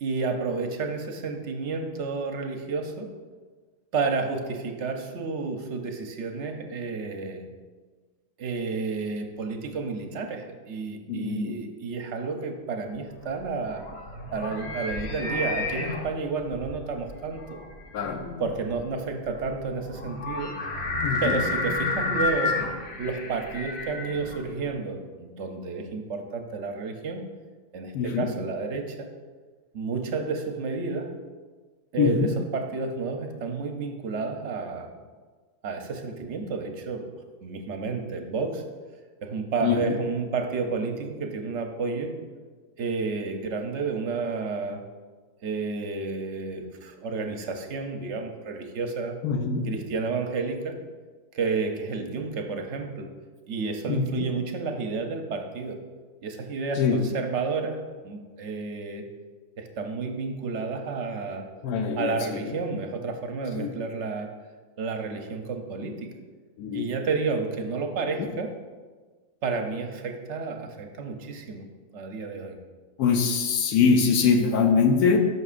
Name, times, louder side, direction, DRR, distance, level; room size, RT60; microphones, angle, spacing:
voice 1, 0.0-3.1 3.9-7.5 8.4-13.9 14.3-17.6 18.4-20.5 21.2-22.6 23.0-27.2 27.7-29.1 29.7-31.1 31.9-34.9 35.6-37.1 37.4-38.6 39.2-42.1 42.8-44.8 45.4-49.2 49.7-50.8 51.3-53.1 53.5-55.8 56.2-57.8 58.0-59.0 59.6-61.5 62.0-64.3 64.8-66.1 66.7-68.5 69.4-71.7 71.9-72.6, right 4 dB, 60° right, 5 dB, 0.9 m, -31 dB
voice 2, 11.1-11.6 17.9-18.2 21.0-21.4 27.9-28.3 32.0-32.3 39.6-40.0 49.2-49.7 53.9-54.3 56.7-57.1 61.6-62.5 63.5-63.7 66.6-66.9 68.2-68.3 73.0-75.2, left 5 dB, 85° left, 5 dB, 1.1 m, -23 dB
sound 1, 13.2-24.7, left 2 dB, 50° left, 1.1 m, -31 dB
11.0 x 6.2 x 2.5 m, 1.4 s
omnidirectional pair, 1.6 m